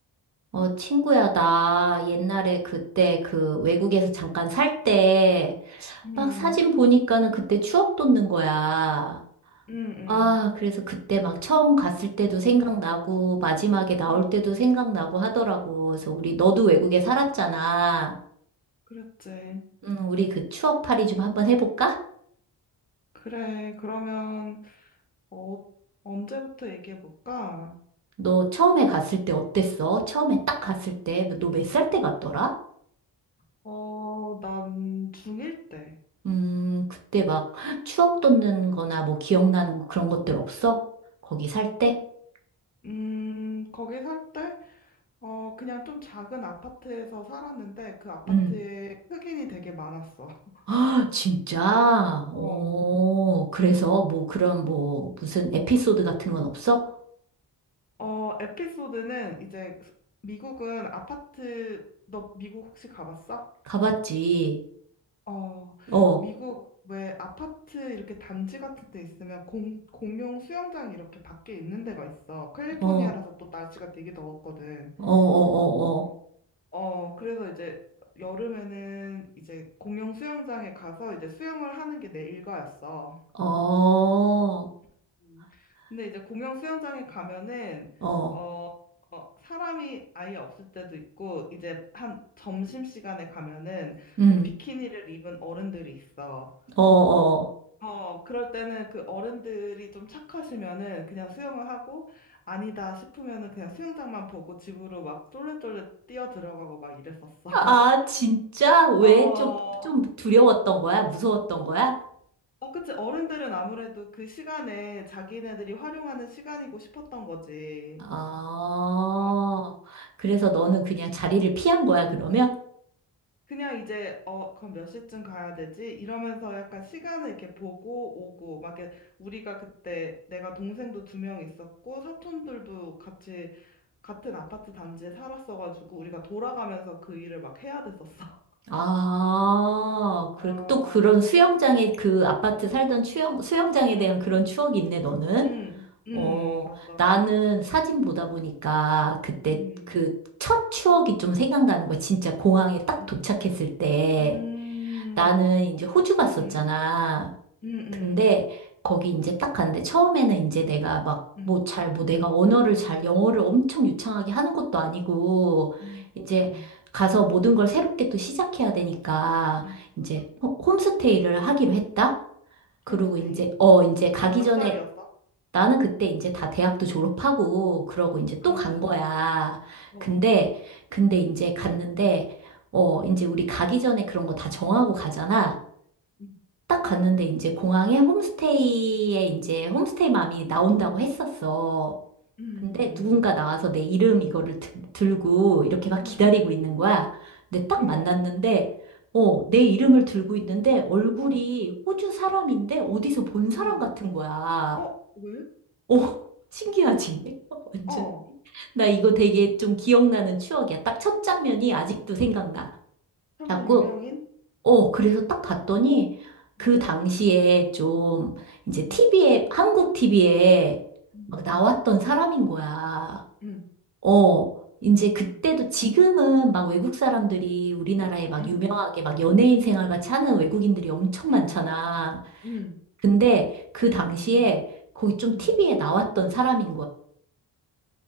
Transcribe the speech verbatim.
어, 친구야, 나 옛날에 그때 그 외국에서 잠깐 살 때 막 음, 사진 보니까는 그때 추억 돋는 거야. 음, 음, 아, 그래서 그때 막 처음 갔을 때도 생각나고 마지막에 나올 때도 생각나고 하더라고. 그래서 우리 너도 외국에 살았잖아. 그랬지. 음, 우리 그 추억팔이 좀 한번 해볼까? 그래, 그러면, 어, 언제부터 얘기해볼까? 너 처음에 갔을 때 어땠어? 처음에 딱 갔을 때 너 몇 살 때 갔더라? 어, 난 중일 때. 음, 그때 막 추억 돋는 거나 뭐 기억나는 거 그런 것들 없어? 거기 살 때? 음, 거기 살 때, 어, 그냥 좀 작은 아파트에서 살았는데 그 음. 아파트에 흑인이 되게 많았어. 아, 진짜? 어, 오, 그래서 뭐 그런 뭐 무슨 에피소드 같은 건 없어? 어, 에피소드는 이제 미국은 아파트, 너 미국 혹시 가봤어? 가봤지. 어, 어, 미국 왜 아파트 이렇게 단지 같은 데 있으면 공, 공용 수영장이 이렇게 밖에 있는 데가 있어. 어, 어, 캘리포니아라서 또 날씨가 되게 더웠거든. 어, 어, 어, 그래서 이제 여름에는 이제 공용 수영장에 가서 이제 수영을 하는 게 내 일과였어. 어, 어, 음. 근데 이제 공용 수영장에 가면은 어, 어, 어, 사람이 아예 없을 때도 있고 이제 한 점심시간에 가면은 뭐 음, 비키니를 입은 어른들이 있어. 어, 어, 어, 그럴 때는 그 어른들이 좀 착하시면은 그냥 수영을 하고 아니다 싶으면은 그냥 수영장만 보고 집으로 막 쫄래쫄래 뛰어 들어가고 막 이랬었어. 아, 진짜? 왜? 좀, 어, 좀 두려웠던 거야? 무서웠던 거야? 어, 그치. 어른들은 아무래도 그 시간에 자기네들이 활용하는 시간이고 싶었던 거지. 어, 아, 그래서 너는 그냥 자리를 피한 거야, 그러면? 그냥 이제, 어, 그럼 몇 시쯤 가야 되지? 이러면서 약간 시간을 이렇게 보고 오고, 막 이렇게 우리가 그때 내가 동생도 두 명 있었고, 사촌들도 같이 같은 아파트 단지에 살았어가지고, 우리가 돌아가면서 그 일을 막 해야 됐었어. 아, 그, 또 어, 그런 수영장에 그 아파트 살던 추억, 수영장에 대한 그런 추억이 있네, 너는? 응, 응, 어, 맞아. 나는 사진 보다 보니까 그때 음, 그 첫 추억이 좀 생각나는 거야. 진짜 공항에 딱 도착했을 때. 음, 나는 이제 호주 음, 갔었잖아. 음, 음, 근데 거기 이제 딱 갔는데 처음에는 이제 내가 막 음, 뭐 잘, 뭐 내가 언어를 잘 영어를 엄청 유창하게 하는 것도 아니고 음, 이제 음, 가서 모든 걸 새롭게 또 시작해야 되니까 음. 이제 호- 홈스테이를 하기로 했다. 그리고 홈스테이. 이제 어 이제 가기 몇 전에 살이었어? 나는 그때 이제 다 대학도 졸업하고 그러고 이제 또 간 아, 거야. 어, 어, 근데 근데 이제 갔는데 어 이제 우리 가기 전에 그런 거 다 정하고 가잖아. 음, 딱 갔는데 이제 공항에 홈스테이에 이제 홈스테이 맘이 나온다고 했었어. 근데 음, 누군가 나와서 내 이름 이거를 드- 들고 이렇게 막 음, 기다리고 있는 거야. 근데 딱 음, 만났는데, 어, 내 이름을 들고 있는데 음, 얼굴이 호주 사람인데 어디서 본 사람 음. 같은 거야. 어, 왜? 어, 신기하지? 완전. 어, 나 이거 되게 좀 기억나는 추억이야. 딱 첫 장면이 아직도 생각나. 설마 자꾸 유명인? 어, 그래서 딱 봤더니 그 음, 당시에 좀 이제 티비에, 한국 티비에 막 음, 나왔던 사람인 거야. 음, 어, 이제 그때도 지금은 막 외국 사람들이 우리나라에 막 음, 유명하게 막 연예인 생활 같이 하는 외국인들이 엄청 많잖아. 음, 근데 그 당시에 거기 좀 음. 티비에 나왔던 사람인 거야.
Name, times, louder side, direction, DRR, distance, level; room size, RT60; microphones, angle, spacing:
voice 1, 0.5-9.2 10.1-18.2 19.8-22.0 28.2-32.5 36.2-36.8 37.1-40.8 41.3-42.0 48.3-48.5 50.7-56.8 63.7-64.6 65.9-66.2 72.8-73.1 75.0-76.1 83.4-84.7 88.0-88.4 94.2-94.5 96.8-97.5 107.5-109.5 109.8-111.9 118.0-122.5 138.7-145.5 146.1-146.7 147.0-149.6 149.9-150.1 150.4-154.4 155.2-157.3 158.0-158.4 158.8-161.2 161.5-165.7 166.2-166.5 166.9-169.6 170.0-172.1 172.9-174.7 175.5-182.2 182.7-185.5 186.7-191.9 192.6-194.6 194.9-198.6 199.1-204.8 205.9-206.1 206.5-207.2 208.5-212.7 213.5-213.8 214.6-216.1 216.6-220.8 221.3-223.2 224.0-224.5 224.8-232.2 233.0-233.4 233.7-234.6 235.0-236.9, right 4 dB, 40° right, 4 dB, 0.5 m, -22 dB
voice 2, 6.0-6.6 9.7-10.4 14.0-14.2 18.9-19.7 23.1-24.9 25.3-25.6 26.0-27.8 33.6-35.9 42.8-44.9 45.2-48.2 48.5-50.9 52.3-52.9 58.0-59.9 60.2-61.8 62.1-63.5 65.3-74.9 76.7-77.8 78.2-83.2 85.2-87.9 88.3-88.7 89.1-90.5 90.7-96.5 97.8-107.7 108.1-108.2 109.0-109.9 112.6-118.1 119.2-119.3 123.5-133.8 134.0-138.4 140.3-141.2 143.9-144.5 145.4-147.0 149.5-150.0 153.0-153.1 154.2-155.8 156.4-156.7 157.6-158.3 161.4-161.5 165.8-166.6 169.6-169.7 170.2-170.3 172.9-173.5 174.2-175.1 178.4-179.3 179.9-180.3 186.2-186.4 192.4-193.2 196.0-196.5 197.8-198.2 201.2-201.4 203.6-203.8 204.8-205.4 207.2-207.3 207.9-208.3 213.4-214.2 216.6-216.7 218.8-219.0 221.1-221.6 223.4-223.7 225.2-225.4 227.3-227.4 228.4-228.6 231.3-231.6 232.4-232.8 234.3-234.5 235.3-235.5, left 3 dB, 20° left, 3 dB, 0.5 m, -36 dB
2.4 x 2.2 x 2.7 m, 0.62 s
cardioid pair, 60°, 45 cm